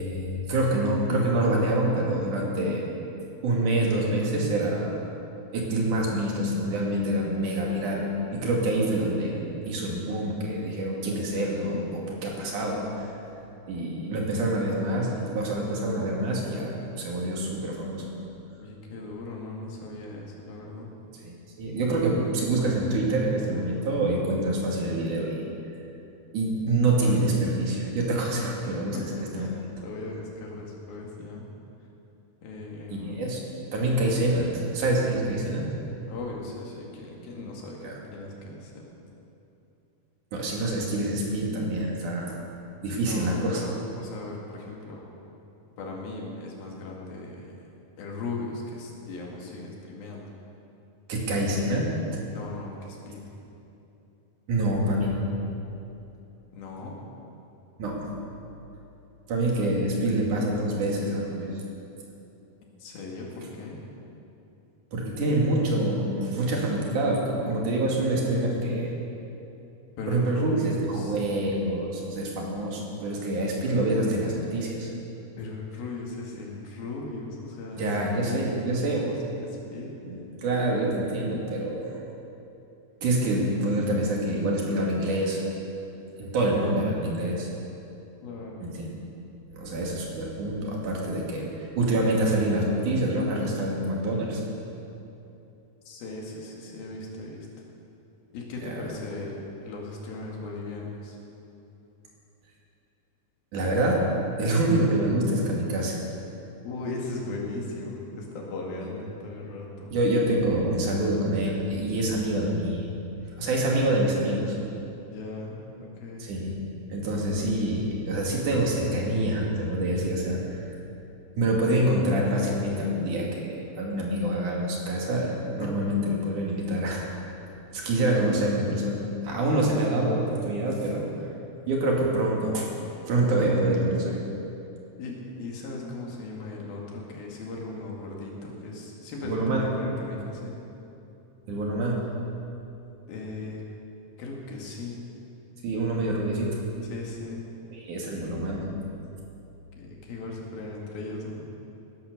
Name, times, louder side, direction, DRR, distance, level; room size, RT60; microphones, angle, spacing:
voice 1, 0.0-2.9 3.4-5.0 5.5-13.1 13.7-18.0 21.2-25.4 26.3-29.5 32.9-33.4 33.7-35.6 37.8-38.0 40.3-42.3 42.8-43.6 51.1-52.2 54.5-55.2 57.8-58.0 59.3-61.5 64.9-68.9 70.1-74.9 77.7-79.1 80.0-82.0 83.0-85.4 86.2-87.5 88.6-89.0 89.5-94.4 98.6-98.9 103.5-104.0 104.4-106.0 109.9-112.9 113.4-114.6 116.2-116.5 116.9-120.7 121.4-127.0 127.7-131.1 131.7-132.7 133.1-134.2 139.3-139.6 141.5-142.0 145.6-146.5 147.7-148.7, right 1 dB, 60° right, -2 dB, 3.7 m, -26 dB
voice 2, 18.6-20.9 28.9-31.5 32.4-33.2 36.1-38.9 42.9-45.1 45.8-47.5 48.0-50.3 52.3-53.2 56.5-57.0 62.8-63.8 70.0-71.2 75.4-79.2 79.4-79.9 88.2-88.6 95.9-97.5 98.3-101.2 106.6-109.9 115.1-116.3 125.6-125.7 135.0-140.5 143.1-143.6 144.2-145.0 146.8-147.4 149.8-151.4, left 2 dB, 85° left, -2 dB, 4.0 m, -38 dB
17.5 x 10.5 x 6.8 m, 2.8 s
omnidirectional pair, 4.2 m